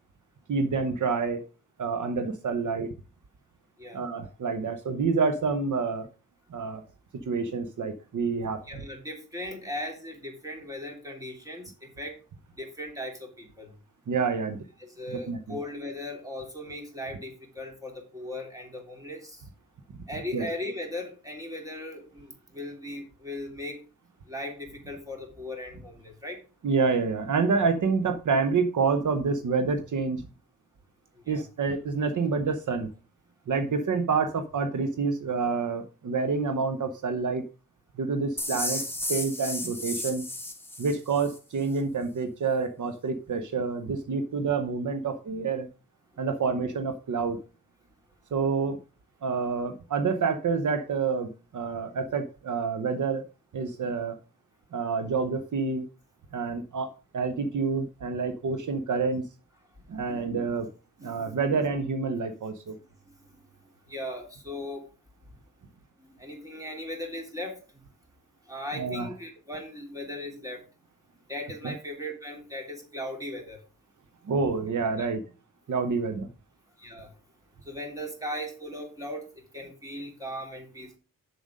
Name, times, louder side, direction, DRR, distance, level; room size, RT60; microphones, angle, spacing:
voice 1, 0.5-1.5 1.8-2.9 3.9-6.1 6.5-6.8 7.3-8.6 14.1-14.6 15.3-15.6 20.3-20.5 26.6-30.3 31.3-32.9 33.5-37.4 38.0-40.2 40.8-45.7 46.2-47.4 48.3-48.8 49.2-53.2 53.5-54.2 54.7-55.9 56.3-56.9 57.1-59.3 59.9-60.7 61.0-62.8 68.8-69.1 71.6-71.7 74.2-75.2 75.7-76.3, right 4 dB, 65° right, 8 dB, 0.9 m, -28 dB
voice 2, 8.7-11.7 12.0-12.2 12.6-13.7 14.8-19.4 20.1-23.8 24.3-26.4 31.2-31.4 59.9-60.3 61.0-61.5 63.9-64.8 66.0-67.5 68.5-70.6 71.3-73.6 75.0-75.1 76.8-77.1 77.6-79.3 79.5-81.0, left 1 dB, 10° right, 1 dB, 3.2 m, -38 dB
down sweep, 38.4-41.4, left 1 dB, 5° left, 1.5 m, -33 dB
7.4 x 7.0 x 5.2 m, 0.34 s
wide cardioid pair, 125°, 33 cm